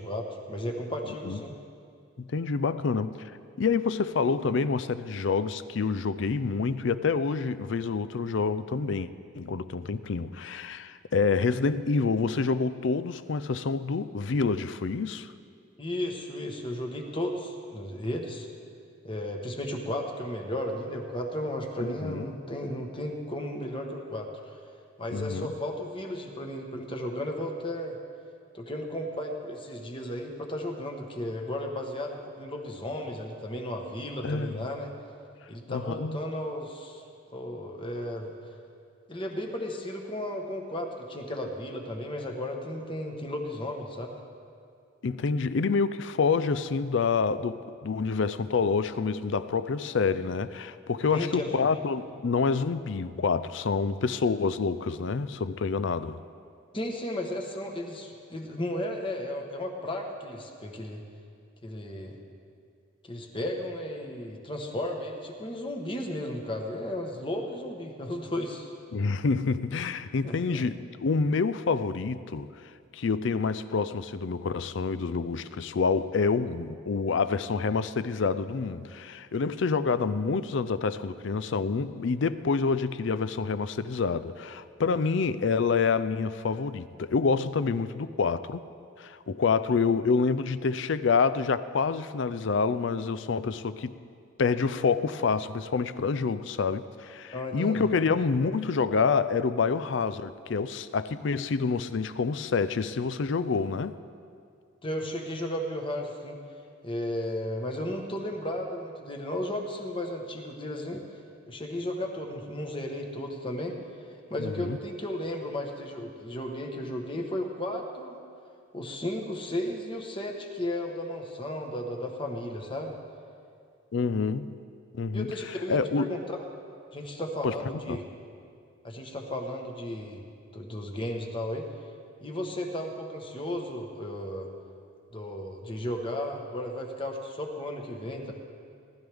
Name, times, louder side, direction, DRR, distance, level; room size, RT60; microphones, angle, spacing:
voice 1, 0.0-1.5 15.8-18.5 19.0-24.6 25.0-28.0 28.5-34.9 35.5-37.0 37.3-38.5 39.1-44.1 51.1-51.8 56.7-61.0 61.6-62.2 63.0-68.7 70.2-70.6 97.3-97.9 104.8-106.4 106.8-111.0 111.5-113.8 114.3-118.1 118.7-122.9 125.1-126.4 126.9-128.0 128.8-130.2 130.5-131.7 132.2-134.5 135.1-138.3, left 1 dB, 25° left, 2 dB, 1.2 m, -34 dB
voice 2, 2.2-3.2 3.6-15.3 21.8-22.3 25.1-25.5 34.2-34.6 35.7-36.2 45.0-56.2 68.9-72.5 72.9-88.6 89.0-94.0 94.4-103.9 114.4-114.8 123.9-124.6 124.9-126.2 127.4-127.6 127.9-128.0, left 4 dB, 65° left, 14 dB, 0.4 m, -27 dB
19.0 x 12.5 x 3.5 m, 2.4 s
head